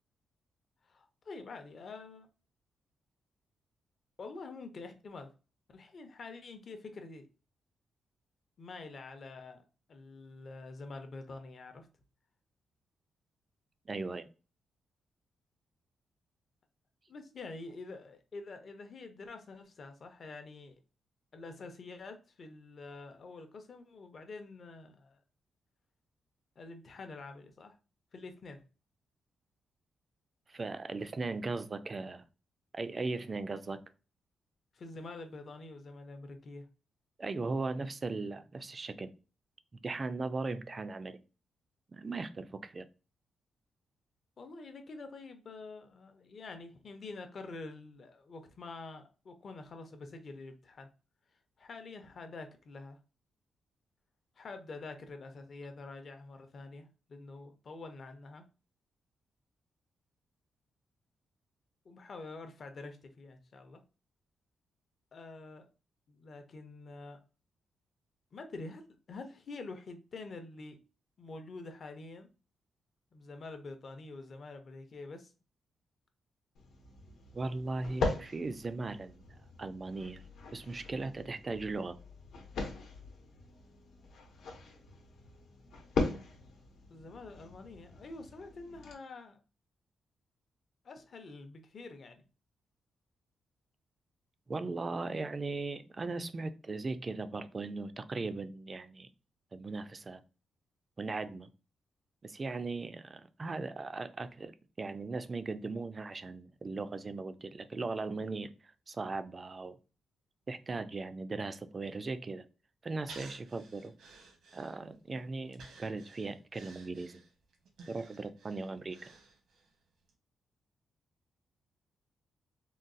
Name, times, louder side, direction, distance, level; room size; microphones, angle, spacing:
voice 1, 0.8-2.3 4.2-5.3 5.7-7.3 8.6-9.6 9.9-11.9 17.1-20.8 21.3-25.2 26.6-27.8 28.1-28.6 34.7-36.7 44.4-50.9 51.6-53.0 54.4-58.4 61.8-63.8 65.1-65.7 66.1-67.2 68.3-70.8 71.2-72.3 73.1-75.3 86.9-89.4 90.8-92.2, left 3 dB, 40° left, 0.6 m, -47 dB
voice 2, 13.9-14.3 30.5-32.2 32.7-33.8 37.2-39.1 39.8-41.2 41.9-42.8 77.3-79.2 79.6-80.2 80.5-82.0 94.5-99.1 99.5-100.2 101.0-101.5 102.2-104.5 104.8-108.5 108.9-109.8 110.5-112.5 112.8-113.9 114.5-117.2 117.9-119.1, right 3 dB, 25° right, 0.3 m, -38 dB
sound 1, 76.5-88.9, left 3 dB, 75° left, 0.9 m, -40 dB
Breathing, 113.1-115.1 115.5-119.7 120.1-120.2, right 3 dB, 90° right, 1.0 m, -54 dB
3.8 x 2.3 x 2.5 m
wide cardioid pair, 155°, 0 cm